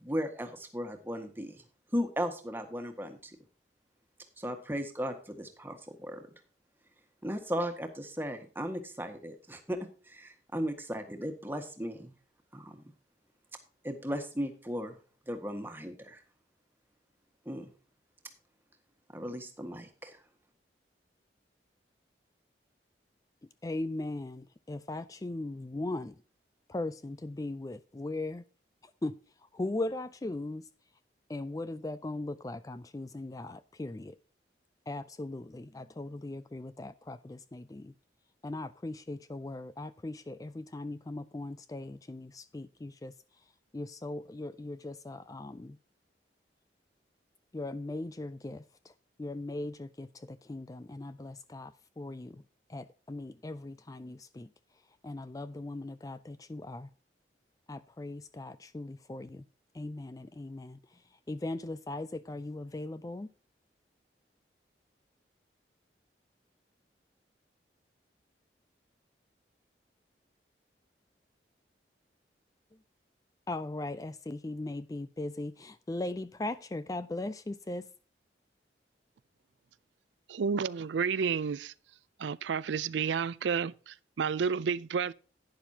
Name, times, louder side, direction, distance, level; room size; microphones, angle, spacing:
voice 1, 0.0-1.6 1.9-3.4 4.4-6.2 7.2-12.1 12.5-12.8 13.8-15.0 15.3-16.2 17.4-17.7 19.1-20.2, equal, 10° right, 1.5 m, -36 dB
voice 2, 23.6-26.2 26.7-28.4 29.0-29.2 29.5-30.7 31.3-34.2 34.9-37.9 38.4-43.1 43.7-45.8 47.5-48.6 49.2-52.4 52.7-54.5 55.0-56.9 57.7-59.4 59.7-60.8 61.3-63.3 73.5-77.9, left 2 dB, 20° left, 0.3 m, -39 dB
voice 3, 80.3-81.7 82.2-85.1, right 6 dB, 85° right, 0.4 m, -31 dB
11.5 x 10.0 x 2.8 m
head